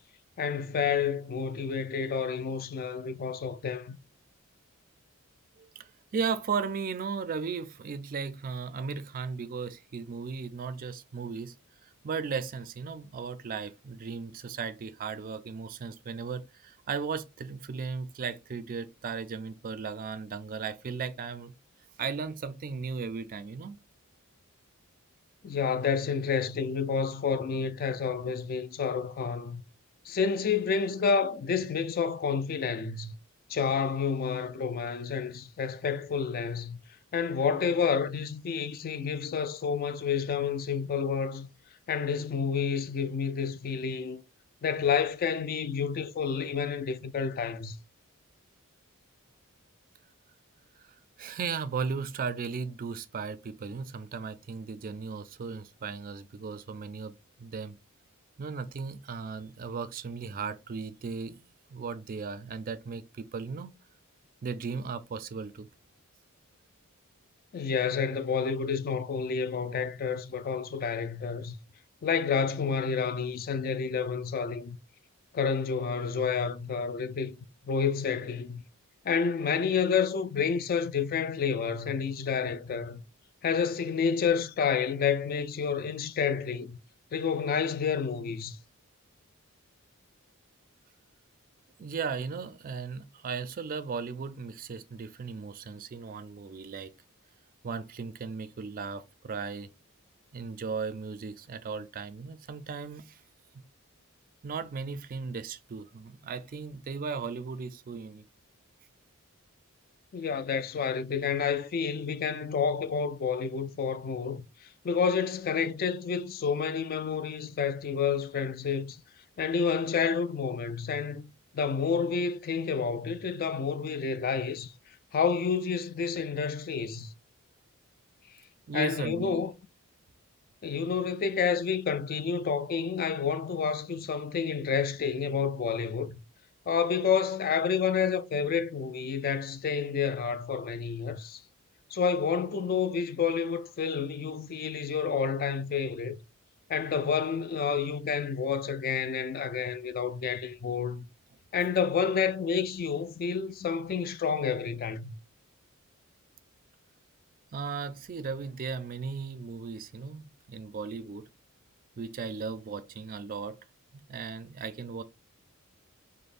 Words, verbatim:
and felt motivated or emotional because of them. Yeah, for me, you know, Ravi, if it's like uh, Amir Khan because his movie is not just movies, but lessons, you know, about life, dream, society, hard work, emotions. Whenever I watch th- films like Three Idiots, Tare Zameen Par, Lagan, Dangal, I feel like I'm, I learn something new every time, you know. Yeah, that's interesting because for me it has always been Shah Rukh Khan. Since he brings the this mix of confidence, charm, humor, romance, and respectfulness, and whatever he speaks, he gives us so much wisdom in simple words. And these movies give me this feeling that life can be beautiful even in difficult times. Yeah, Bollywood star really do inspire people. You know, sometimes I think the journey also inspiring us because for many of them, you know, nothing uh, work extremely hard to reach they what they are, and that make people, you know, their dream are possible too. Yes, and the Bollywood is not only about actors but also directors like Rajkumar Hirani, Sanjay Leela Bhansali, Karan Johar, Zoya Akhtar, Hrithik, Rohit Sethi, and many others who bring such different flavors, and each director has a signature style that makes you instantly recognize their movies. Yeah, you know, and I also love Bollywood mixes different emotions in one movie. Like one film can make you laugh, cry, enjoy music at all time. You know, sometimes not many film industry do. I think that's why Hollywood is so unique. Yeah, that's why, Hrithik, and I feel we can talk about Bollywood for more because it's connected with so many memories, festivals, friendships, and even childhood moments. And the more we think about it, the more we realize how huge is this industry is. Yes, And you Ravi. know, you know, Ritik, as we continue talking, I want to ask you something interesting about Bollywood. Uh, because everyone has a favorite movie that stay in their heart for many years. So I want to know which Bollywood film you feel is your all-time favorite and the one uh, you can watch again and again without getting bored and the one that makes you feel something strong every time. Uh, see, Ravi, there are many movies, you know, in Bollywood which I love watching a lot, and I can watch.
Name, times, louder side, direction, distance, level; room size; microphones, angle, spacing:
voice 1, 0.4-4.0 25.4-29.6 30.1-33.1 33.5-36.8 37.1-41.5 41.9-44.2 44.6-47.8 67.5-71.6 72.0-74.8 75.3-77.3 77.6-78.6 79.0-83.0 83.4-86.8 87.1-88.6 110.1-114.5 114.8-119.0 119.4-124.7 125.1-127.1 128.7-129.5 130.6-136.2 136.7-141.4 141.9-146.1 146.7-151.0 151.5-155.1, left 6 dB, 45° left, 0.3 m, -29 dB
voice 2, 5.6-11.5 11.8-21.5 22.0-23.8 50.8-57.8 58.4-63.7 64.4-65.7 91.8-96.9 97.6-99.7 100.3-103.2 104.4-108.2 128.7-129.4 157.5-161.3 162.0-163.6 163.9-165.0, right 5 dB, 40° right, 0.4 m, -36 dB
5.1 x 2.0 x 2.4 m
head